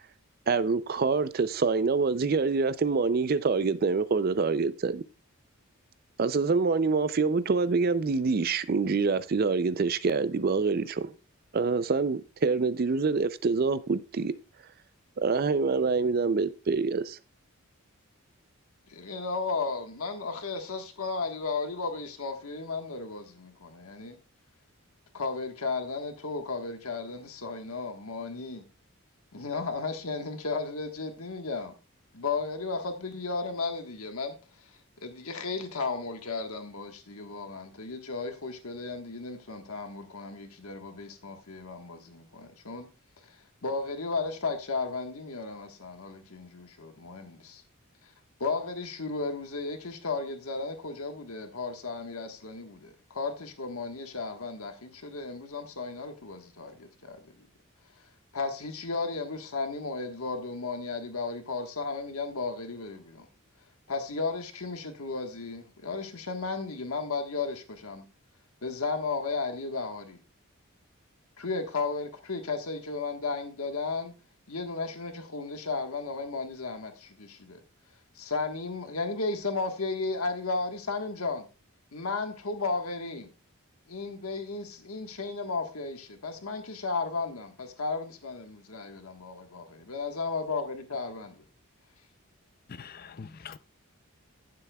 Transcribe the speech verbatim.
رو کارت ساینا بازی کردی، رفتی مانی که تارگت نمیخورده تارگت زدی. اساسا مانی مافیا بود تو باید بگم دیدیش، اینجوری رفتی تارگتش کردی باقری چون اصلا ترن دیروزت افتضاح بود دیگه. برای همین من رأی میدم بهت بری. از این آقا من آخه احساس کنم علی بهاری با بیس مافیایی من داره بازی میکنه، یعنی کاور کردن تو، کاور کردن ساینا، مانی، اینا همش یعنی که آره جدی میگم باقری بخواد بگی یار منه دیگه. من دیگه خیلی تحمل کردم باش دیگه، واقعا تا یه جای خوش بلایم دیگه نمیتونم تحمل کنم یکی داره با بیس مافیایی من بازی میکنه، چون باقری رو براش فکت شهروندی میارم اصلا. حالا که اینجور شد مهم نیست. باقری شروع روز یکش تارگت زدن کجا بوده؟ پارسا امیراصلانی بوده، کارتش با مانی شهروند دخیل شده، امروز هم ساینا رو تو بازی تارگت کرده دیگه. پس هیچ یاری امروز صمیم و ادوارد و مانی، علی بهاری، پارسا همه میگن باقری بره بیرون. پس یارش کی میشه تو بازی؟ یارش میشه من دیگه. من باید یارش باشم به زعم آقای علی بهاری. توی کاور توی کسایی که به من دنگ دادن یه دونه‌شونه که خونده شهروند آقای مانی زحمتشو کشیده. صمیم یعنی بیس مافیای علی بهاری. صمیم جان من تو باقری این به این این چین مافیاییشه. پس من که شهروندم، پس قرار نیست من امروز رأی بدم با آقای باقری. به نظرم آقای باقری شهرونده.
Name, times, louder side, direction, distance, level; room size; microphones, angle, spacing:
voice 1, 0.5-5.0 6.2-11.1 11.5-14.3 15.2-17.2, right 4 dB, 45° right, 0.4 m, -26 dB
voice 2, 18.9-24.2 25.1-28.7 29.3-31.7 32.1-34.4 35.0-42.9 43.3-43.4 43.6-47.6 48.0-48.1 48.4-57.2 58.3-63.3 63.9-68.1 68.6-70.2 71.4-74.1 74.5-77.6 78.1-81.5 81.9-83.3 83.9-91.4, left 3 dB, 80° left, 1.4 m, -34 dB
voice 3, 92.7-93.6, left 6 dB, 40° left, 0.5 m, -43 dB
15.0 x 7.6 x 2.3 m
head